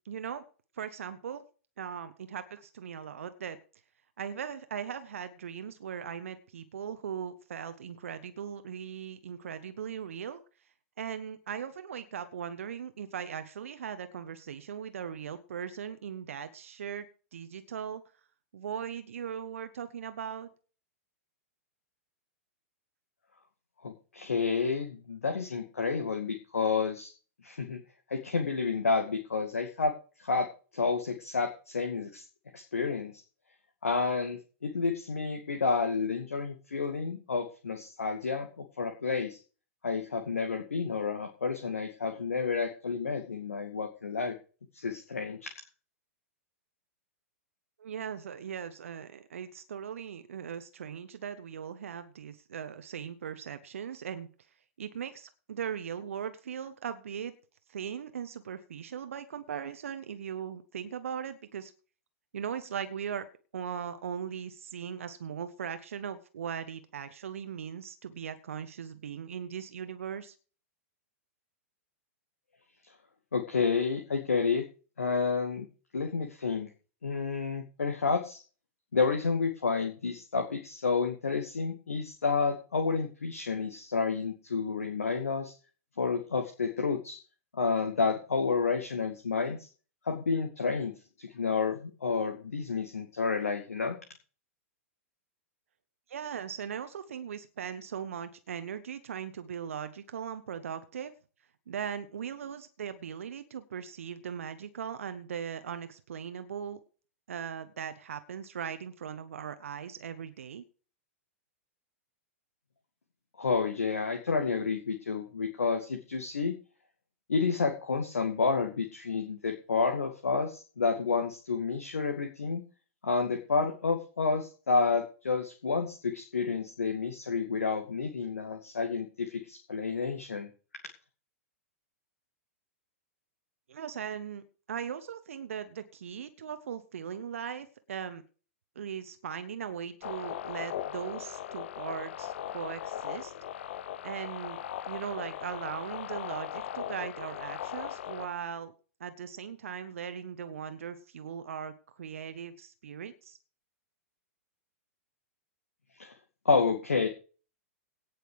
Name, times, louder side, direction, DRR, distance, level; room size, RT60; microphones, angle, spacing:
voice 1, 0.0-0.4 0.7-1.4 1.8-3.6 4.2-10.4 11.0-18.0 18.5-20.5 47.8-54.3 54.8-57.3 57.7-61.7 62.3-63.2 63.5-70.3 96.1-101.1 101.7-106.8 107.3-110.6 133.7-138.2 138.7-143.3 144.0-144.6 144.9-148.7 149.0-153.4, right 8 dB, 65° right, 10 dB, 1.4 m, -39 dB
voice 2, 23.8-27.1 27.4-27.8 28.1-29.9 30.2-32.2 32.5-33.1 33.8-39.4 39.8-44.4 44.7-45.5 73.3-74.6 75.0-75.7 75.9-76.7 77.0-78.4 78.9-85.5 86.0-87.2 87.5-89.7 90.1-90.9 91.2-94.0 113.4-116.5 117.3-122.6 123.0-130.5 156.0-156.1 156.5-157.1, left 4 dB, 75° left, 4 dB, 2.2 m, -30 dB
sound 1, 140.0-148.3, left 11 dB, 55° left, 0.9 m, -38 dB
18.0 x 6.6 x 5.0 m, 0.36 s
figure-of-eight pair, 105°, 8 cm